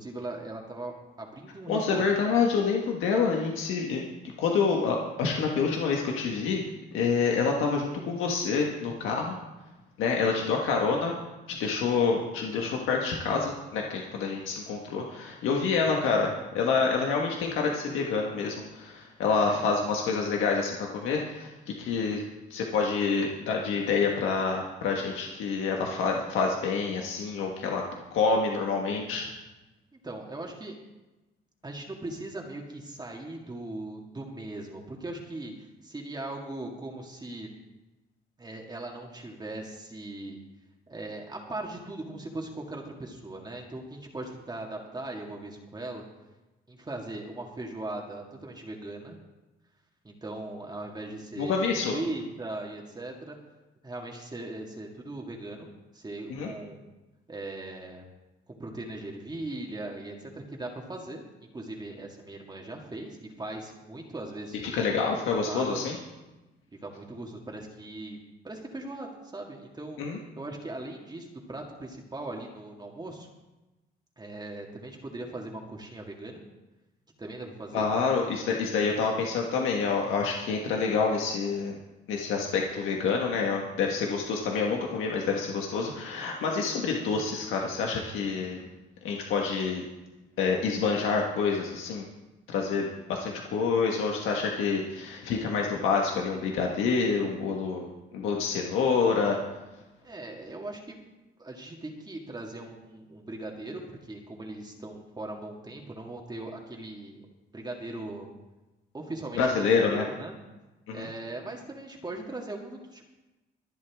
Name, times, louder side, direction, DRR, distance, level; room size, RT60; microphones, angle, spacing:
voice 1, 0.0-2.2 19.5-19.7 29.1-29.2 30.0-30.8 31.6-37.5 38.4-40.4 40.9-46.0 46.7-49.2 50.0-53.4 53.8-56.8 57.3-58.0 58.5-61.2 61.5-65.8 66.8-68.2 68.4-70.0 70.4-73.3 74.2-76.4 77.2-77.9 100.0-101.0 101.4-107.3 107.5-108.3 108.9-110.3 110.9-113.1, right 2 dB, 20° right, 0 dB, 1.9 m, -39 dB
voice 2, 1.7-4.0 4.4-6.6 6.9-9.3 10.0-11.1 11.5-22.2 22.5-27.8 28.1-29.3 51.4-52.0 56.3-56.5 64.7-66.0 70.0-70.2 77.7-81.8 82.1-88.6 89.0-89.8 90.4-92.0 92.5-97.9 98.1-99.4 109.4-110.1 110.9-111.1, left 5 dB, 90° left, 0 dB, 1.5 m, -27 dB
24.0 x 8.4 x 3.6 m, 1.1 s
cardioid pair, 90°, 20 cm